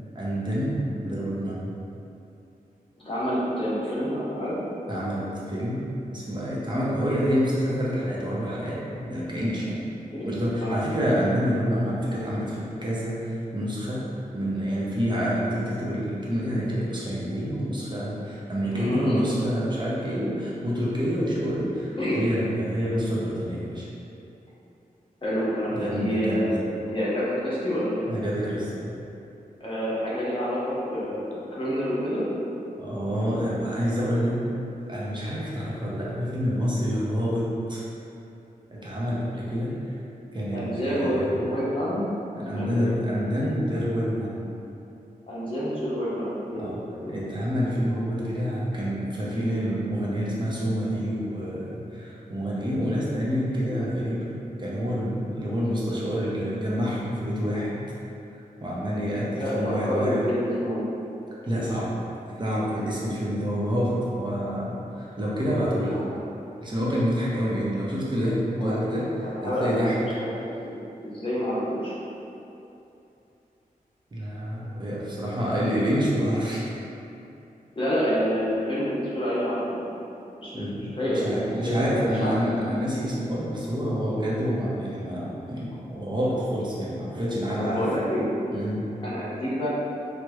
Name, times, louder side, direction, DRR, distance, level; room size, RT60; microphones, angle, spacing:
voice 1, 0.1-0.8 1.0-1.8 4.9-9.8 10.2-14.0 14.3-23.9 25.7-26.6 28.1-28.9 32.8-34.4 34.9-37.8 38.7-39.8 40.3-41.4 42.3-44.5 46.6-46.8 47.1-57.8 58.6-60.3 61.4-61.9 62.3-66.0 66.6-69.1 69.4-70.0 74.1-76.6 80.5-87.8 88.5-88.9, equal, 30° right, -7 dB, 0.7 m, -27 dB
voice 2, 3.0-4.6 10.1-10.3 10.6-10.8 18.7-19.2 22.0-22.2 25.2-28.1 29.6-32.2 39.5-39.7 40.5-42.1 42.5-42.9 45.3-46.7 47.0-47.2 59.4-60.9 65.9-66.1 68.6-68.9 69.2-71.9 77.7-79.9 80.4-80.7 81.0-82.5 87.6-88.3 89.0-89.7, equal, 35° left, -9 dB, 0.9 m, -28 dB
3.0 x 2.1 x 3.5 m, 2.8 s
wide cardioid pair, 100°, 15 cm